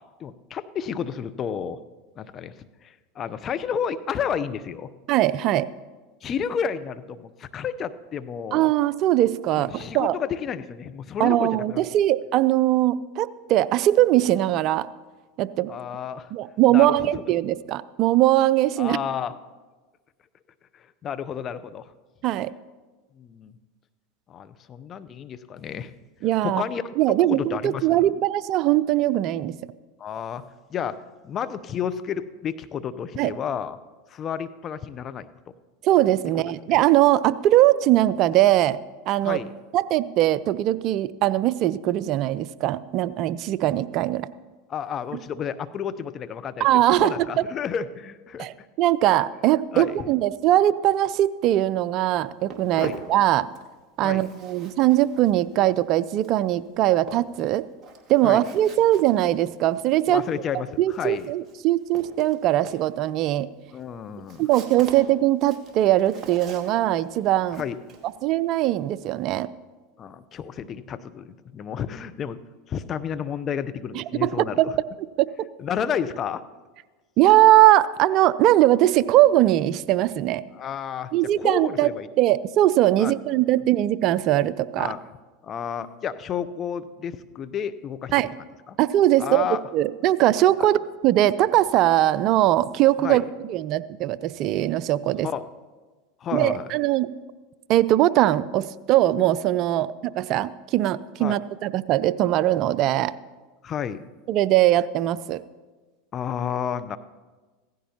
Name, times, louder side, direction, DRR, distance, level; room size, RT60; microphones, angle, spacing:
voice 1, 0.0-1.8 2.2-2.5 2.8-4.9 6.2-8.7 9.6-11.8 15.7-16.3 16.7-17.0 18.8-19.3 21.0-21.9 23.2-23.5 24.3-25.9 26.4-26.8 27.2-28.2 30.0-30.4 30.7-31.0 31.2-33.8 34.1-35.3 39.2-39.5 44.7-48.5 49.7-50.0 52.8-53.0 54.0-54.3 58.2-58.4 60.1-61.3 63.7-64.5 67.6-67.8 70.0-72.4 72.7-74.8 75.6-76.4 80.5-81.1 81.4-82.1 83.0-83.1 84.8-85.0 85.4-88.1 88.7-88.8 89.2-89.6 93.0-93.3 95.2-95.5 96.2-96.7 99.8-99.9 101.2-101.4 103.6-104.0 106.1-107.0, left 8 dB, 35° left, 12 dB, 0.7 m, -31 dB
voice 2, 5.1-5.7 8.5-10.1 11.2-14.9 15.4-15.7 16.3-19.0 22.2-22.5 26.2-26.6 27.0-29.6 33.2-33.3 35.8-38.8 39.1-39.4 39.7-44.3 46.6-47.4 48.4-53.5 54.0-57.6 58.1-60.2 60.8-63.5 64.4-67.6 68.2-69.5 73.9-74.3 74.6-74.7 75.2-75.3 77.2-80.4 81.1-81.9 82.2-84.9 88.1-88.3 88.8-89.5 89.7-93.2 93.5-95.3 96.3-97.1 97.7-103.1 104.3-105.4, right 14 dB, 50° right, 17 dB, 0.4 m, -21 dB
Walk footsteps, 52.1-53.8 54.0-69.4, right 5 dB, 30° right, 2.0 m, -44 dB
16.5 x 14.5 x 2.9 m, 1.3 s
hypercardioid pair, 95°, 0 cm